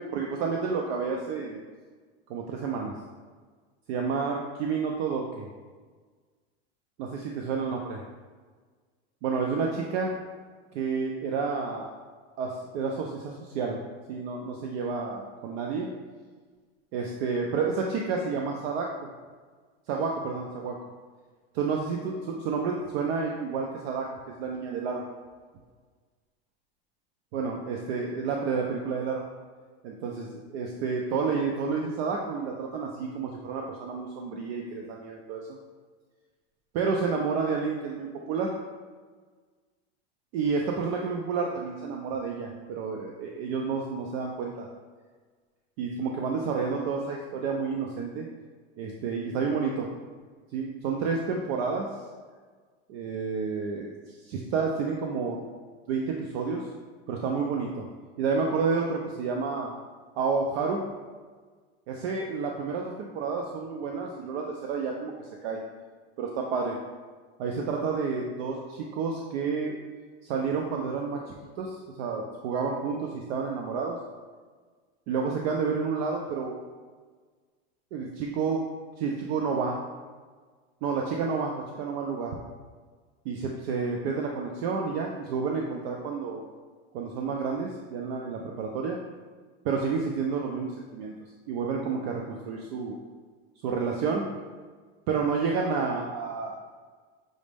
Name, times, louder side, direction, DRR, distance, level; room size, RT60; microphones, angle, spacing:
voice 1, 0.0-1.6 2.3-2.9 3.9-5.5 7.0-8.0 9.2-10.1 10.7-11.9 12.4-13.8 14.1-15.9 16.9-18.9 19.9-20.8 21.5-25.0 27.3-29.2 29.8-35.5 36.7-38.6 40.3-44.7 45.8-48.3 48.8-49.9 50.5-51.9 52.9-55.4 55.9-56.7 57.1-57.8 58.2-59.7 60.2-60.8 61.9-65.6 66.2-66.8 67.4-69.8 70.2-74.0 75.1-76.6 77.9-78.7 79.0-79.8 80.8-82.4 83.2-86.5 86.9-89.0 89.6-91.1 91.5-93.0 93.6-94.3 95.1-96.5, right 5 dB, 65° right, 0 dB, 0.6 m, -30 dB
6.0 x 2.1 x 3.4 m, 1.5 s
supercardioid pair, 125°, 33 cm